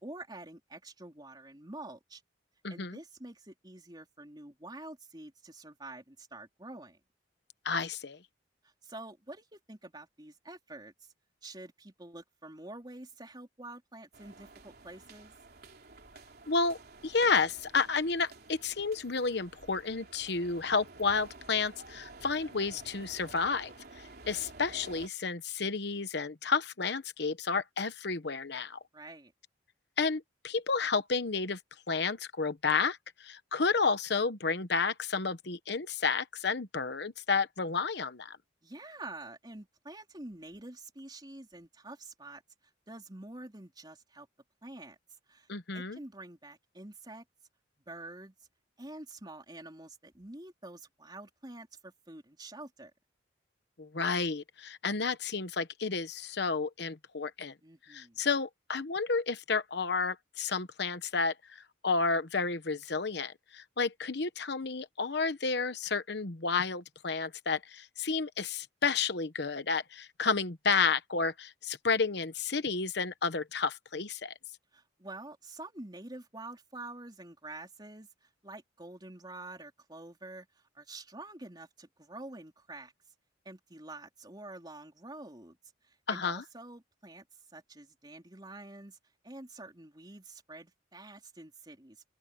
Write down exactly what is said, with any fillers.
or adding extra water and mulch. And Hmm. this makes it easier for new wild seeds to survive and start growing. I see. So, what do you think about these efforts? Should people look for more ways to help wild plants in difficult places? Well, yes. I, I mean, uh, it seems really important to help wild plants find ways to survive, especially since cities and tough landscapes are everywhere now. Right. And people helping native plants grow back could also bring back some of the insects and birds that rely on them. Yeah, and planting native species in tough spots does more than just help the plants. It Hmm. can bring back insects, birds, and small animals that need those wild plants for food and shelter. Right. And that seems like it is so important. Hmm. So I wonder if there are some plants that are very resilient. Like, could you tell me, are there certain wild plants that seem especially good at coming back or spreading in cities and other tough places? Well, some native wildflowers and grasses, like goldenrod or clover, are strong enough to grow in cracks, empty lots, or along roads. Uh And huh. also, plants such as dandelions and certain weeds spread fast in cities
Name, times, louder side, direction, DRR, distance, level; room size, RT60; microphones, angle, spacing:
voice 1, 0.0-2.2 2.7-7.0 8.6-11.1 11.4-15.3 28.9-29.3 38.6-42.4 42.9-44.3 44.6-45.0 45.3-45.5 45.7-47.2 47.9-48.3 48.8-52.9 57.6-58.2 74.7-80.5 80.7-82.9 83.5-85.6 85.8-87.3 87.5-89.0 89.2-92.0, right 2 dB, 20° right, 3.8 m, -47 dB
voice 2, 2.6-3.0 7.6-8.2 16.5-16.8 17.0-28.8 30.0-31.6 31.9-38.4 45.5-46.0 53.8-57.5 57.9-74.3 86.1-86.4, left 4 dB, 65° left, 1.1 m, -31 dB
sound 1, 14.1-25.1, right 3 dB, 55° right, 3.7 m, -52 dB
open air
head